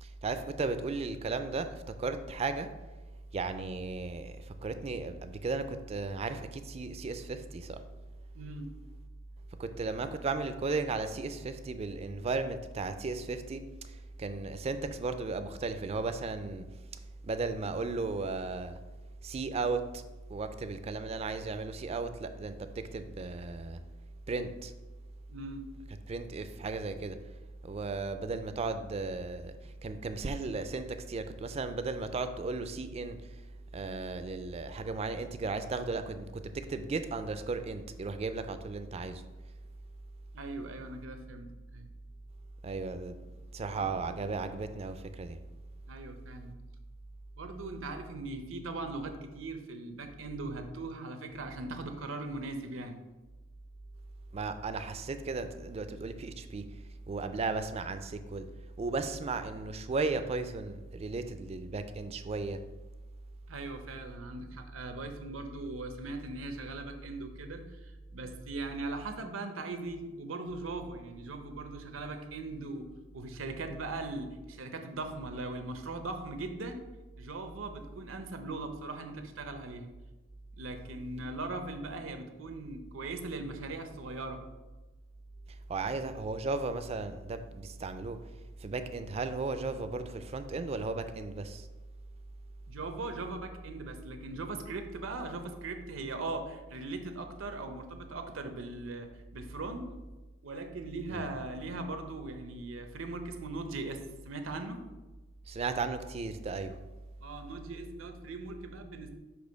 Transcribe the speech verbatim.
انت عارف وانت بتقول لي الكلام ده افتكرت حاجه، يعني فكرتني قبل كده. انا كنت عارف اكيد سي سي اس خمسين صح؟ امم فكنت لما كنت بعمل الكودينج على سي اس خمسين بالانفايرمنت بتاع سي اس خمسين، كان سينتاكس برضو بيبقى مختلف، اللي هو مثلا بدل ما اقول له سي اوت واكتب الكلام اللي انا عايز يعمله سي اوت، لا ده انت بتكتب برنت، امم كانت برنت اف حاجه زي كده. وبدل ما تقعد آه، كان كان بيسهل سينتاكس كتير. كنت مثلا بدل ما تقعد تقول له سي ان للحاجه معينه انتجر عايز تاخده، لا كنت كنت بتكتب جيت اندرسكور انت، يروح جايب لك على طول اللي انت عايزه. ايوه ايوه انا كده فهمت. ايوه ده بصراحه عجب عجبتني قوي الفكره دي. ايوه فعلا. برضو انت عارف ان في طبعا لغات كتير في الباك اند وهتوه على فكره عشان تاخد القرار المناسب يعني. ما انا حسيت كده. أنت دلوقتي بتقولي بي اتش بي، وقبلها بسمع عن سيكوال، وبسمع انه شويه بايثون ريليتد للباك اند شويه. ايوه فعلا عندك حق. آه، بايثون برضو سمعت ان هي شغاله باك اند وكده، بس يعني على حسب بقى انت عايز ايه. وبرضو جافا، يعني جافا برضو شغاله باك اند و... وفي الشركات بقى ال- الشركات الضخمه لو المشروع ضخم جدا، جافا بتكون انسب لغه بصراحه ان انت تشتغل عليها. لكن لارافيل بقى هي بتكون كويسه للمشاريع الصغيره. هو عايز هو جافا مثلا ده بيستعملوه في باك اند، هل هو جافا برضو في الفرونت اند ولا هو باك اند بس؟ جافا جافا باك اند بس، لكن جافا سكريبت بقى، جافا سكريبت هي اه ريليتد اكتر او مرتبطه اكتر بال بالفرونت، ولكن ليها ليها برضو يعني فريم ورك اسمه نوت جي اس، سمعت عنه؟ سمعت عنه كتير ده، ايوه. اه نوت جي اس دوت فريم ورك بقى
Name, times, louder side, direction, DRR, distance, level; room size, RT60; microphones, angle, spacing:
voice 1, 0.0-2.7 3.3-7.8 9.6-16.6 17.2-18.8 19.2-20.0 20.3-23.8 24.3-24.7 26.1-27.2 27.6-33.4 33.7-39.2 42.6-43.2 43.5-45.4 54.3-56.7 57.1-58.5 58.8-62.6 85.7-88.2 88.6-91.7 101.1-101.3 105.5-106.8, right 3 dB, 30° right, 10 dB, 0.3 m, -35 dB
voice 2, 8.3-8.7 25.3-25.6 40.3-41.9 43.7-44.3 45.9-46.6 47.4-53.0 63.5-72.9 73.1-76.8 77.2-79.9 80.6-84.4 92.7-99.9 100.4-104.8 107.2-109.2, right 2 dB, 85° right, 6 dB, 0.7 m, -40 dB
6.2 x 3.0 x 5.1 m, 1.2 s
head